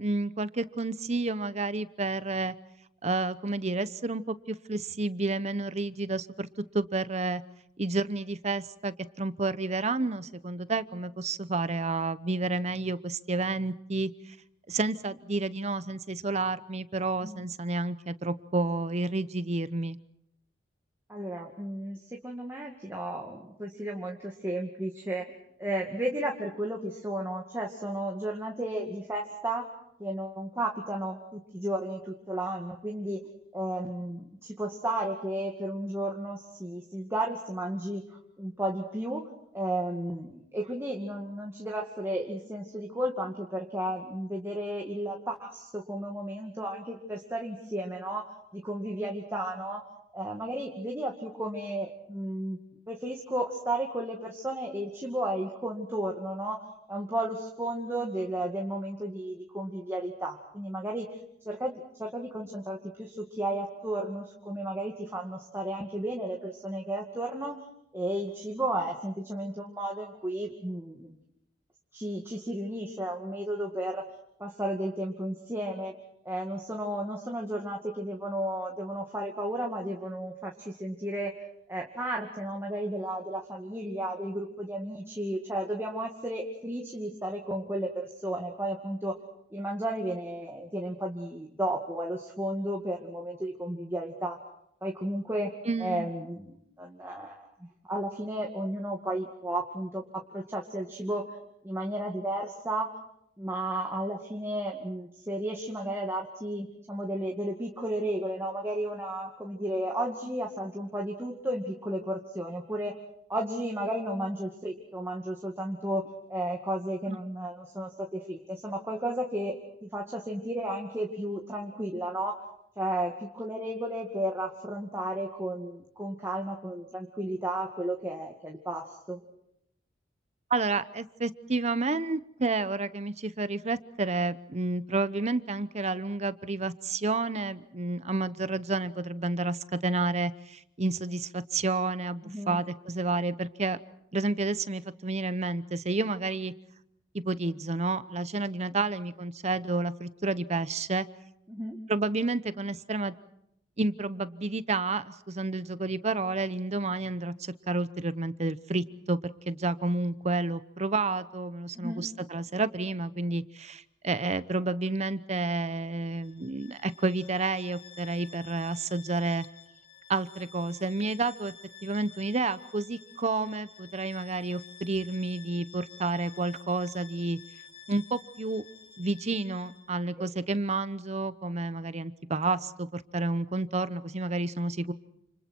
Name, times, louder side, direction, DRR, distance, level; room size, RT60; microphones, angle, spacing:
voice 1, 0.0-2.5 3.0-6.5 6.7-7.4 7.8-14.4 14.7-20.0 95.7-96.1 117.1-117.2 130.5-143.8 144.1-146.5 147.1-151.1 151.9-153.1 153.8-169.5 170.1-171.5 171.8-177.4 177.9-178.6 179.0-184.9, right 3 dB, 40° right, 15 dB, 0.9 m, -30 dB
voice 2, 21.1-25.3 25.6-29.7 30.0-33.2 33.5-38.0 38.4-39.3 39.5-49.9 50.1-52.6 52.9-56.6 56.9-61.1 61.5-61.7 62.0-67.6 67.9-71.2 71.9-74.0 74.4-75.9 76.2-81.3 81.7-89.2 89.5-94.4 94.8-95.5 95.8-97.5 97.8-101.2 101.6-102.9 103.4-113.0 113.3-122.4 122.8-129.2 142.2-142.6 151.5-151.8 161.8-162.1, right 1 dB, 15° right, -1 dB, 2.2 m, -33 dB
Bowed string instrument, 166.1-180.0, left 6 dB, 35° left, 6.9 m, -51 dB
30.0 x 28.0 x 4.6 m, 0.76 s
head